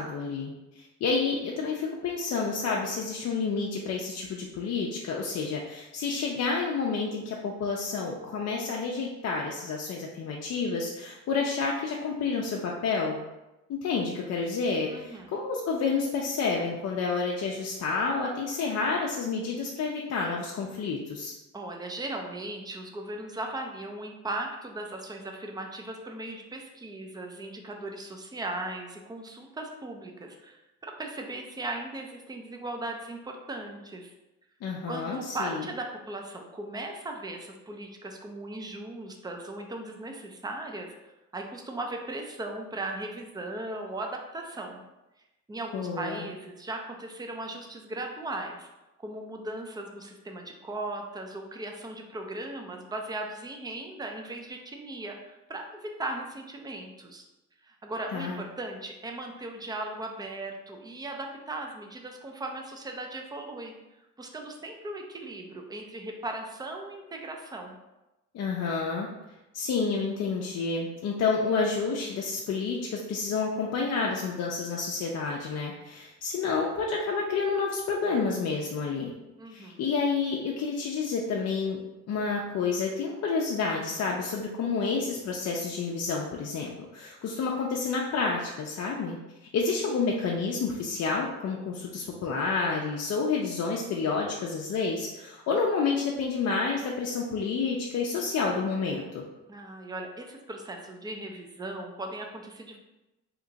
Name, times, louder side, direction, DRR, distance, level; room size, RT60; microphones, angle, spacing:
voice 1, 0.0-13.2 13.7-21.3 34.6-35.7 45.7-46.3 58.1-58.4 68.3-69.1 69.5-79.1 79.5-81.8 82.1-89.2 89.5-99.2, left 4 dB, 60° left, -2 dB, 0.5 m, -29 dB
voice 2, 14.9-15.4 21.5-34.1 34.9-44.8 45.5-48.7 49.0-57.3 57.6-63.7 64.2-67.8 79.4-79.8 99.5-102.8, right 2 dB, 15° right, 2 dB, 0.5 m, -38 dB
2.9 x 2.4 x 3.9 m, 0.98 s
cardioid pair, 90°, 30 cm